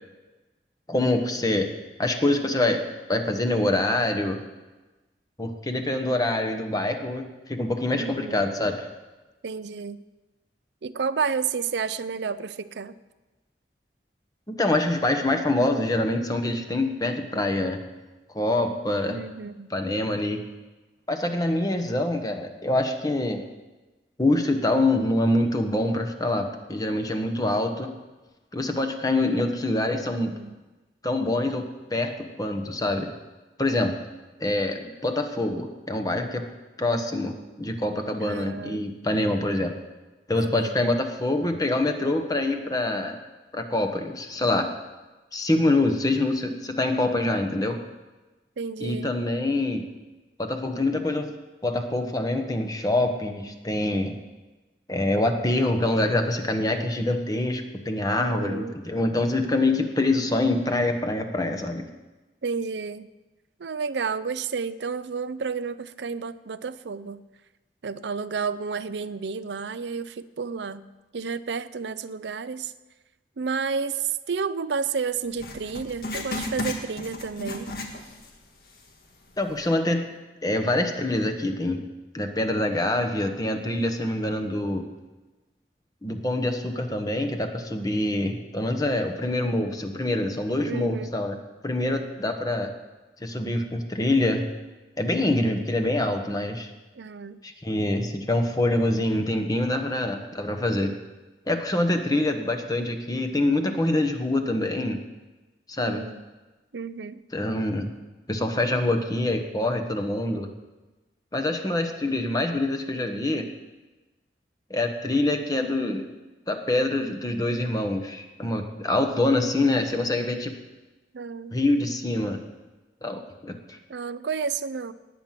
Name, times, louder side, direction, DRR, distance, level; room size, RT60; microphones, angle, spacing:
voice 1, 0.9-1.7 2.0-4.4 5.4-8.9 14.5-17.8 18.3-19.2 19.7-20.4 21.1-23.4 24.2-28.0 28.5-30.4 31.0-31.6 31.9-33.1 33.6-34.0 34.4-36.4 36.8-39.7 40.3-43.2 43.5-44.7 45.3-47.8 48.8-49.8 50.4-51.3 51.6-54.1 54.9-61.8 79.4-80.0 80.4-81.8 82.1-84.8 86.0-91.4 91.6-92.7 93.2-94.4 95.0-96.7 97.4-101.0 101.5-105.0 105.7-106.1 107.3-107.9 108.3-110.5 111.3-113.5 114.7-116.1 116.5-120.5 121.5-122.4 123.0-123.8, left 1 dB, 20° left, 5 dB, 1.2 m, -25 dB
voice 2, 7.9-8.4 9.4-10.0 10.8-12.9 19.1-19.7 30.1-30.5 38.2-38.8 40.3-40.7 48.6-49.1 58.2-58.8 62.4-63.1 63.6-67.2 67.8-70.9 71.1-72.7 73.4-77.7 90.7-91.1 96.9-97.4 105.8-106.2 106.7-107.2 121.1-121.6 123.9-124.9, right 5 dB, 80° right, 13 dB, 0.6 m, -31 dB
Writing, 75.4-78.4 78.7-78.8 79.5-79.6, left 1 dB, 60° left, 1.8 m, -34 dB
18.5 x 9.1 x 6.0 m, 1.2 s
head